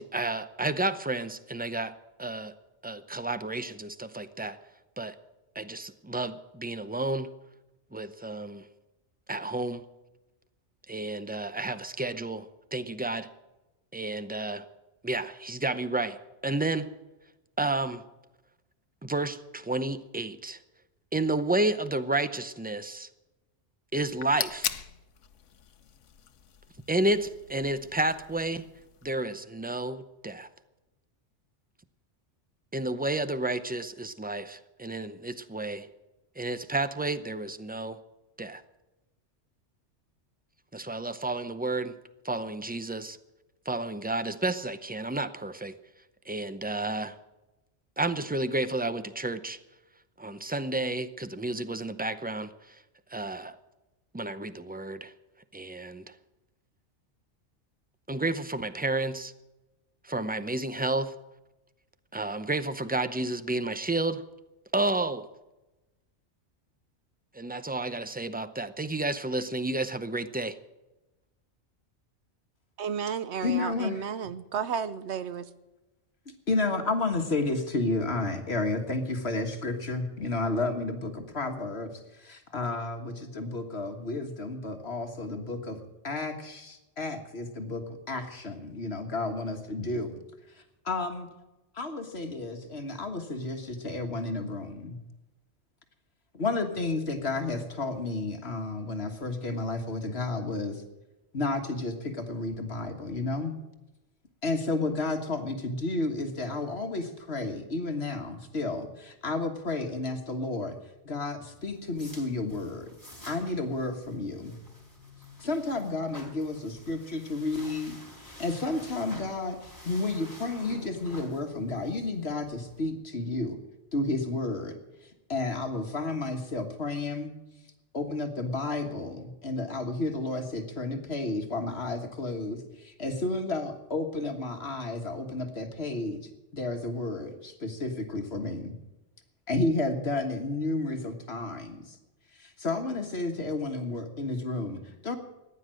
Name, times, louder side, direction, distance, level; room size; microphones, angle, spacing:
voice 1, 0.0-2.5 2.8-4.6 5.0-5.2 5.5-7.3 7.9-8.7 9.3-9.9 10.9-13.3 13.9-14.7 15.0-16.2 16.4-16.9 17.6-18.0 19.0-20.6 21.1-23.1 23.9-24.7 26.9-28.7 29.0-30.5 32.7-35.9 36.4-38.0 38.4-38.6 40.7-42.0 42.2-43.2 43.6-45.7 46.2-47.2 48.0-49.6 50.2-52.8 53.1-53.6 54.1-55.1 55.5-56.2 58.1-59.3 60.0-61.1 62.1-64.2 64.7-65.2 67.3-70.6, right 2 dB, 10° right, 0.5 m, -31 dB
sound 1, 23.9-29.1, left 9 dB, 85° left, 1.2 m, -40 dB
voice 2, 72.8-75.5, right 7 dB, 70° right, 1.0 m, -32 dB
voice 3, 73.4-74.0 76.5-90.1 90.9-91.3 91.7-95.0 96.3-100.8 101.3-103.6 104.4-110.7 111.0-112.9 113.3-114.6 115.4-123.6 123.9-124.8 125.3-127.3 127.9-136.2 136.5-138.8 139.5-142.0 142.4-145.2, left 2 dB, 60° left, 1.8 m, -32 dB
sound 2, 111.5-122.9, left 1 dB, 15° left, 4.7 m, -50 dB
15.0 x 10.0 x 7.6 m
omnidirectional pair, 1.2 m